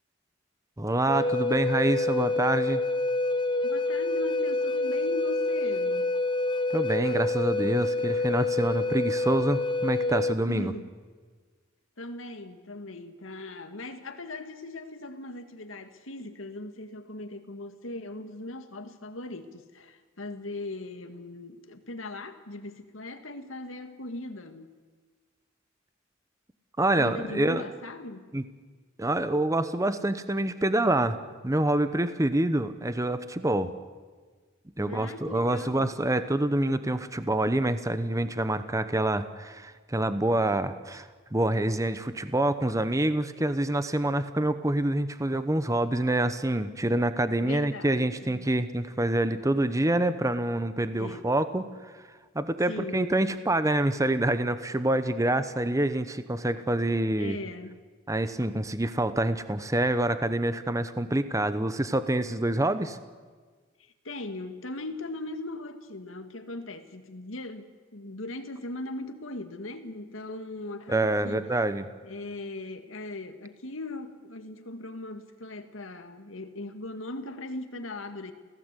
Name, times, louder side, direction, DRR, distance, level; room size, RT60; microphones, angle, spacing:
voice 1, 0.8-2.8 6.7-10.7 26.8-27.7 28.3-28.4 29.0-31.2 31.4-33.7 34.8-51.7 52.3-57.4 58.1-63.0 70.9-71.8, right 1 dB, 15° right, 11 dB, 1.0 m, -26 dB
Wind instrument woodwind instrument, 1.1-10.4, left 2 dB, 25° left, 0.8 m, -27 dB
voice 2, 3.6-6.1 10.5-10.9 12.0-24.7 26.9-28.3 34.8-35.9 47.4-48.5 51.0-51.3 52.7-53.2 57.2-57.8 63.8-71.4 72.0-78.3, left 2 dB, 90° left, 8 dB, 2.0 m, -39 dB
29.0 x 16.5 x 8.3 m, 1.5 s
head